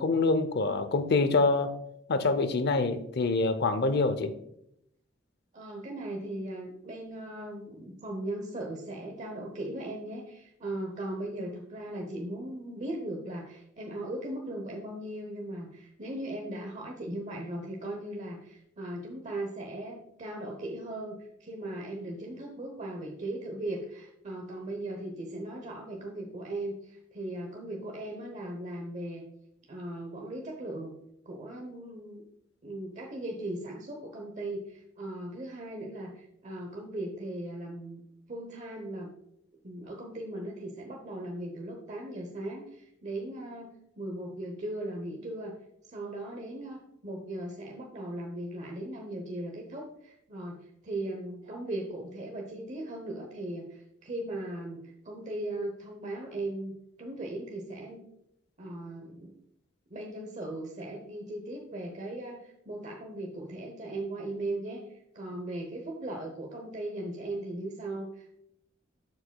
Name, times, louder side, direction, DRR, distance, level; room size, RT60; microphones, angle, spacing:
voice 1, 0.0-1.7 2.1-4.3, left 3 dB, 55° left, 11 dB, 0.6 m, -25 dB
voice 2, 5.5-29.2 29.7-30.9 31.3-32.2 32.6-38.0 38.3-39.1 39.6-43.7 44.0-45.5 45.9-50.6 50.8-58.0 58.6-59.3 59.9-68.4, right 1 dB, 40° right, 0 dB, 0.8 m, -38 dB
13.0 x 4.8 x 2.3 m, 0.77 s
head